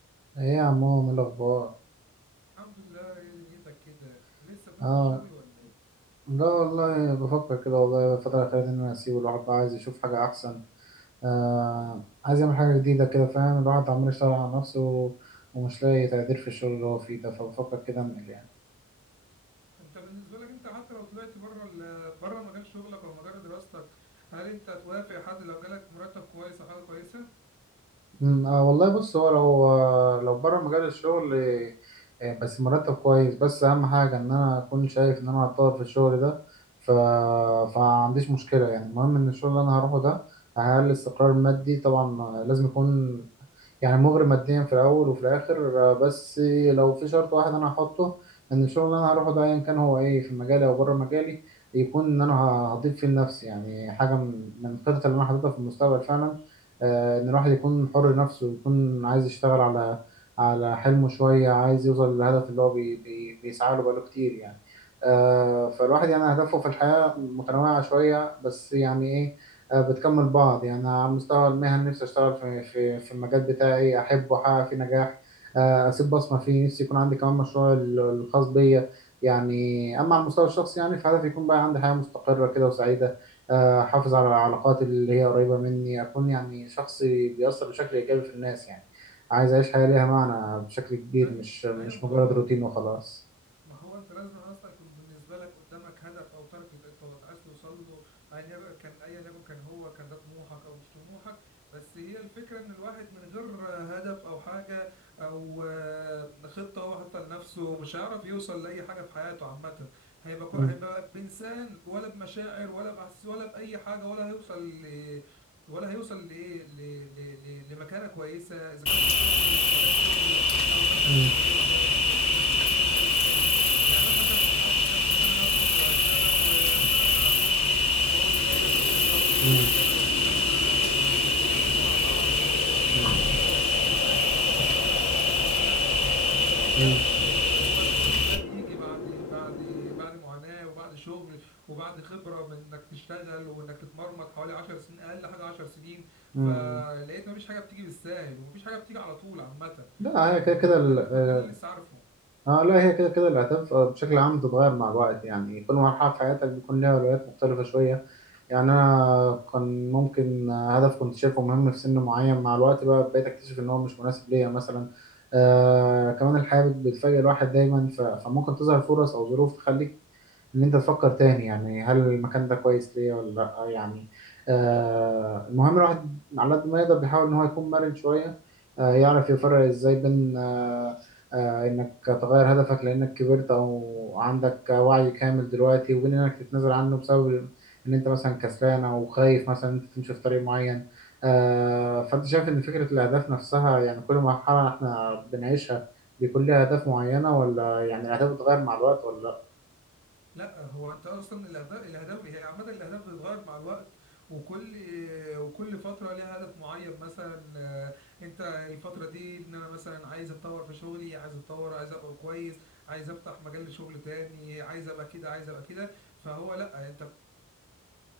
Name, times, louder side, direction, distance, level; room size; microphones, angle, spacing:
voice 1, 0.4-1.7 4.8-5.2 6.3-10.6 11.2-15.1 15.5-17.5 17.9-18.4 28.2-36.3 36.9-40.2 40.6-43.2 43.8-48.1 48.5-51.3 51.7-56.3 56.8-60.0 60.4-75.1 75.5-78.8 79.2-83.1 83.5-93.2 110.6-110.7 121.1-121.3 129.4-129.7 132.9-133.1 136.8-137.0 146.3-146.8 150.0-151.5 152.5-158.0 158.5-169.9 170.5-178.3 178.8-180.9 181.3-187.5 187.9-195.8 196.2-199.3, right 3 dB, 30° right, 0.3 m, -23 dB
voice 2, 2.6-5.7 19.8-23.8 24.3-27.3 91.2-91.5 91.7-92.4 93.7-101.3 101.7-131.2 131.5-133.6 133.9-135.8 136.5-150.1 150.4-152.0 200.3-217.1, right 1 dB, 70° right, 0.8 m, -40 dB
Cricket, 118.9-138.4, left 3 dB, 25° left, 0.5 m, -24 dB
Howling Wind, 128.5-140.1, left 5 dB, 85° left, 0.4 m, -35 dB
5.3 x 2.5 x 2.6 m
head